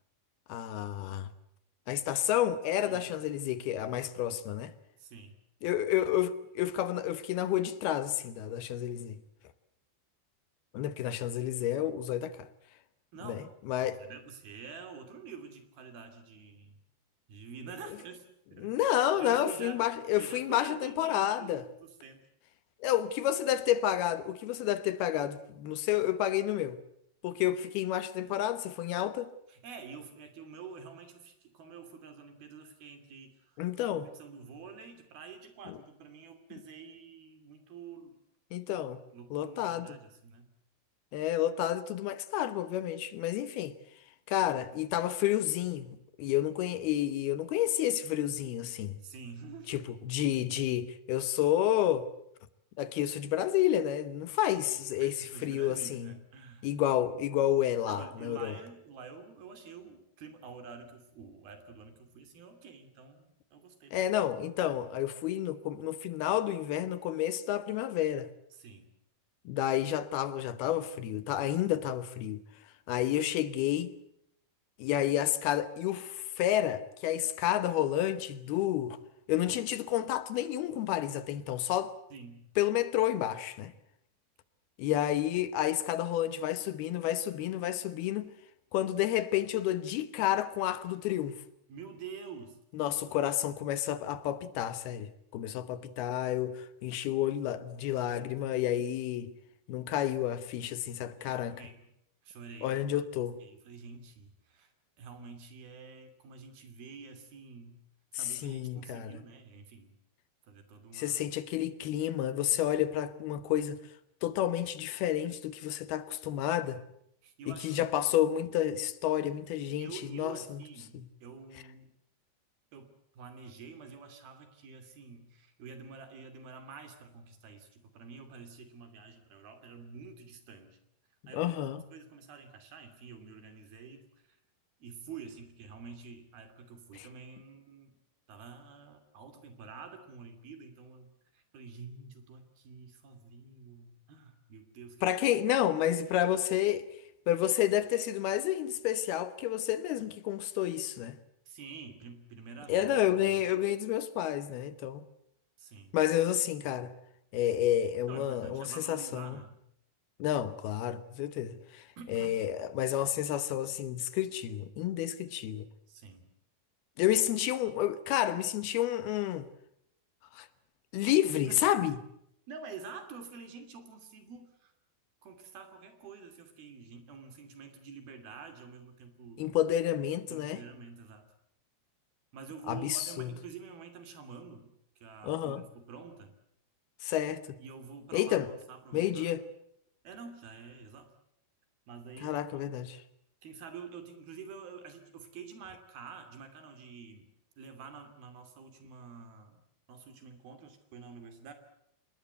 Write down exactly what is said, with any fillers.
A, a estação era da Champs-Élysées, que é a mais próxima, né? Sim. Eu, eu, eu, eu, ficava na- eu fiquei na rua de trás, assim, da, da Champs-Élysées. Né? Porque na Champs-Élysées é o zóio da cara, né? Não, Mas, você, deve- você é outro nível de qualidade de, de vida, né? não, Eu não, eu fui em já, baixa, eu eu fui já em fui baixa no topo do, temporada. do centro. É, o que você deve ter pagado, o que você deve ter pagado no seu, eu paguei no meu. Porque eu fiquei em baixa temporada, você foi em alta. É, eu, é que o meu, realmente, eu fiquei- como eu fui para as Olimpíadas, eu fiquei entre a Então, competição do vôlei, de praia e de quadro. Então, para mim, eu pesei muito então, lotado. lucratividade, assim, né? É, lotado e tudo mais caro, obviamente. Mas enfim, cara, e tava friozinho. E eu não conhe... e e eu não conhecia esse friozinho assim. Sim. Tipo, de, de. Eu sou. Aqui, eu sou de Brasília, né? Não faz esse Eu sou de frio assim, Brasília. igual, igual é Não, lá mas- na e lá, Europa. eu, lá eu, eu achei o clima, a horário que eu, fu- a época do ano que eu fui, assim, ok. Então, eu gostei É, bastante. não, então, aí eu fui no, co- no final do inverno, no começo da primavera. Sim. Daí já tava, já tava frio, tá? Ainda tava frio. Aí eu cheguei. E aí a escada. E o fera, que é a escada rolante do. Eu não tinha tido contato nenhum com Paris até então, só Sim. pelo metrô embaixo, né? E aí a escada rolante vai subindo, vai subindo, vai subindo. Quando de repente eu dou de cara com o Arco do Triunfo. Meu Deus! Nosso coração começa a palpitar, sério. Começou a palpitar, eu enchi o olho lá- de lágrima e aí não caiu a ficha assim, sabe? Eu Caraca, também olha chorei, onde eu tô. fiquei, falei, gente, realmente é como a gente vê e assim, saber que a gente Sim, conseguiu, cara. né? Enfim, fazer toda Você uma. sente aquele clima, você olha pra uma coisa totalmente diferente do que você tá acostumada Eu e que já acho, passou muita história, muita eu, gente. eu Nossa, não é assim, possível. eu eu planejei, mas eu achava que assim, eu ia demorar, eu ia demorar mais para conquistar isso. Tipo, para mim eu parecia que uma viagem para Europa era muito distante. Aí eu come- as Aham. coisas começaram a encaixar, enfim, eu me organizei e fui assim, porque realmente a época que eu fui também tava alta temporada com a Olimpíada, então eu falei, gente, eu tô aqui sozinho. Meu Deus, que Pra quem? Não, mas pra você, para você deve ter sido mais ainda especial porque você mesmo que conquistou isso, né? sim, prim- primeira É, não, vez, eu ganhei, eu ganhei dos meus pais, né? Então, sim. mas mesmo assim, cara, é, é, é Não, o uma, é importante uma é valorizar, sensação. né? Não, claro, com certeza. É, mas é uma sensação assim indescritível, indescritível. Sim. Eu me senti um, eu- cara, eu me senti um, um livre, sabe? Não, é exato. Eu falei, gente, eu consigo conquistar qualquer coisa. Assim, eu fiquei, gente, é um sentimento de liberdade, ao mesmo tempo de Empoderamento, né? empoderamento, exato. Mas eu vou, a minha mãe, Absurdo. inclusive minha mãe tá me chamando, que a comida Aham, ficou pronta, certo. e eu vou pra lá Eita, almoçar, aproveitar. meio-dia. É, não, já é exato. Mas daí, Caraca, verdade. quem sabe eu, eu tenho, inclusive eu, eu- a gente, eu fiquei de marcar, de marcar não, de levar na, na nossa última, nosso último encontro, acho que foi na universidade.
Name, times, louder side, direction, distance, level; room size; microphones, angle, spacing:
voice 1, 0.5-1.3 1.9-4.7 5.6-9.2 10.7-12.5 13.2-14.0 18.6-21.6 22.8-26.8 27.2-29.3 33.6-34.1 35.7-35.8 38.5-39.0 39.3-40.0 41.1-43.8 44.3-49.0 49.7-52.1 52.8-56.1 56.6-58.5 63.9-68.3 69.5-72.4 72.9-73.9 74.8-79.0 79.3-81.9 82.6-83.7 84.8-88.3 88.7-91.4 92.7-99.3 99.7-101.6 102.6-103.4 108.1-109.2 110.9-113.8 114.2-116.8 117.5-120.6 120.9-121.0 131.3-131.8 145.0-146.9 147.3-151.2 152.7-155.1 155.9-156.9 157.3-159.4 160.2-161.8 162.1-165.7 167.0-169.5 170.4-170.5 170.9-172.0 179.4-180.6 182.7-183.3 185.2-185.6 187.0-187.6 188.1-188.5 188.9-189.4 192.2-193.0, left 12 dB, 80° left, 3.1 m, -30 dB
voice 2, 2.8-3.1 5.0-5.3 13.1-13.5 13.8-16.8 17.3-18.8 19.2-19.9 20.2-22.2 29.5-33.6 33.9-38.2 38.8-40.5 49.0-49.8 54.4-54.5 55.0-56.7 57.9-64.0 68.5-68.9 82.1-82.5 91.7-92.6 101.2-101.9 102.2-104.7 105.0-107.8 108.1-109.9 110.5-111.2 117.2-118.0 119.8-121.9 122.7-130.8 131.3-131.6 131.9-134.4 134.8-138.0 138.3-145.1 151.5-153.5 155.6-156.0 158.1-159.6 162.0-162.3 165.9-166.3 171.5-171.6 172.5-174.7 175.2-179.4 180.3-181.3 182.3-186.4 187.6-189.3 190.0-191.1 191.9-192.6 193.4-199.6 199.9-201.5, right 5 dB, 70° right, 4.6 m, -48 dB
26.0 x 20.5 x 8.1 m
omnidirectional pair, 4.5 m